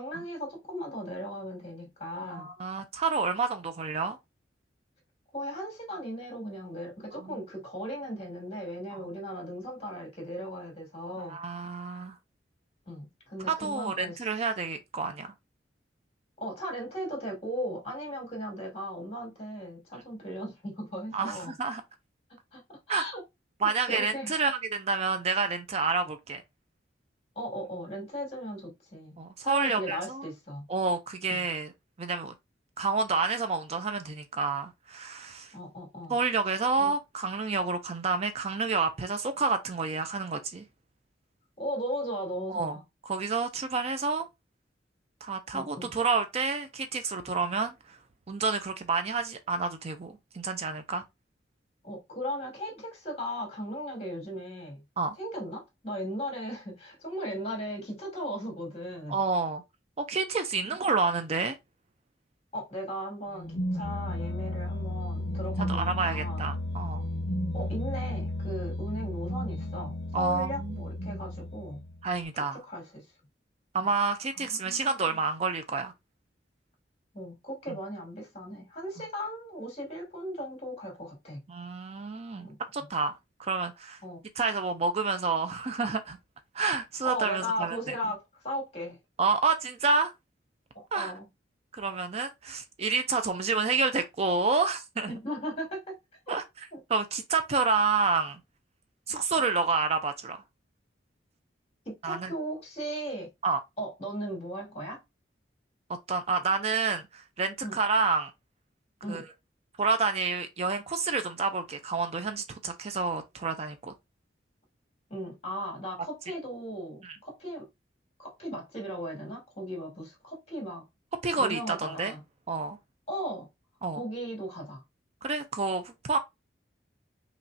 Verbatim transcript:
강릉에서 조금만 더 내려가면 되니까 아, 차로 얼마 정도 걸려? 거의 한 시간 이내로 그냥 내려, 그러니까 조금 그 거리는 되는데 왜냐면 우리나라 능선 따라 이렇게 내려가야 돼서 아, 응. 근데 차도 금방 갈 수 렌트를 해야 있어. 될 거 아니야? 어, 차 렌트해도 되고 아니면 그냥 내가 엄마한테 차 좀 빌려주려고 아, 해서 만약에 그렇게 렌트를 하게 된다면 내가 렌트 알아볼게. 어어어 렌트해주면 좋지. 어, 차라리 그게 나을 수도 서울역에서, 있어. 어, 응. 그게, 왜냐면 강원도 안에서만 운전하면 되니까. 어어어 그, 서울역에서 강릉역으로 간 다음에 강릉역 앞에서 쏘카 같은 거 예약하는 거지. 어 너무 좋아 너무 어, 좋아. 거기서 출발해서 다 타고 또 응응 돌아올 때 케이티엑스로 돌아오면 운전을 그렇게 많이 하지 않아도 되고 괜찮지 않을까? 어, 그러면 케이티엑스가 강릉역에 요즘에 어, 생겼나? 나 옛날에, 정말 옛날에 기차 타고 갔었거든. 어, 어, 케이티엑스 있는 걸로 아는데? 어, 내가 한번 기차 예매를 한번 기차도 들어봐 보니까, 알아봐야겠다. 어, 어, 있네. 그 운행 노선이 있어. 어, 서울역? 뭐 이렇게 해가지고 쭉쭉 다행이다. 갈 수 있어. 아마 케이티엑스면 시간도 얼마 안 걸릴 거야. 어, 그렇게 응. 많이 안 비싸네. 한 시간 오십일 분 정도 갈 것 같아. 음, 응. 딱 좋다. 그러면 어, 기차에서 뭐 먹으면서 수다 어, 떨면서 내가 가면 되고. 도시락 싸올게. 어, 어, 진짜? 어, 어. 그러면은 일 일차 점심은 해결됐고, 그럼 기차표랑 숙소를 너가 알아봐 주라. 나는, 기차표 혹시, 어, 어, 너는 뭐 할 거야? 어떤, 아, 나는 응, 렌트카랑 응. 그 돌아다닐 여행 코스를 좀 짜볼게. 강원도 현지 도착해서 돌아다닐 곳. 응. 아, 나 맛집. 커피도, 커피, 커피 맛집이라고 해야 되나? 거기 막 무슨 커피 막 커피 거리 있다던데? 유명하잖아. 어, 어, 어. 거기도 가자. 그래, 그거 포함?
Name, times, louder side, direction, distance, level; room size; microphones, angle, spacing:
voice 1, 0.0-2.5 5.3-11.4 12.9-14.3 16.4-21.5 22.5-23.2 23.6-24.3 27.4-30.7 31.3-31.4 35.5-36.2 36.8-36.9 41.6-42.8 45.5-45.9 51.8-54.8 55.2-59.2 60.6-60.9 62.5-66.5 67.5-71.8 72.3-73.1 74.4-75.2 77.1-81.4 82.4-82.6 84.0-84.3 87.0-89.0 90.7-91.3 95.1-96.0 96.3-96.4 96.7-96.8 101.9-103.3 103.8-105.0 107.6-107.8 109.0-109.2 115.1-117.7 118.2-120.8 121.4-122.2 123.1-123.5 123.9-124.8, equal, 35° left, 2.2 m, -37 dB
voice 2, 2.3-4.2 7.2-7.4 8.9-9.0 11.2-12.2 13.5-15.3 21.1-21.8 22.9-23.0 23.6-26.4 29.2-30.2 30.7-31.7 32.0-32.3 32.8-35.5 36.1-40.6 42.5-42.7 43.1-44.3 45.2-48.0 48.3-51.0 55.0-55.1 59.1-59.6 60.0-61.6 63.8-63.9 65.7-67.0 70.1-70.9 72.0-72.6 73.7-75.9 81.5-84.0 84.4-86.2 86.5-87.8 89.2-90.1 90.9-91.1 91.7-95.1 96.3-96.4 96.9-98.4 99.1-100.4 102.0-102.3 103.4-103.6 106.1-108.3 109.1-109.2 109.8-113.9 117.0-117.1 121.2-122.1 122.5-122.8 123.8-124.0 125.2-126.2, right 4 dB, 35° right, 0.5 m, -29 dB
sound 1, 63.3-72.1, left 1 dB, 65° left, 0.8 m, -33 dB
5.5 x 3.1 x 2.6 m
head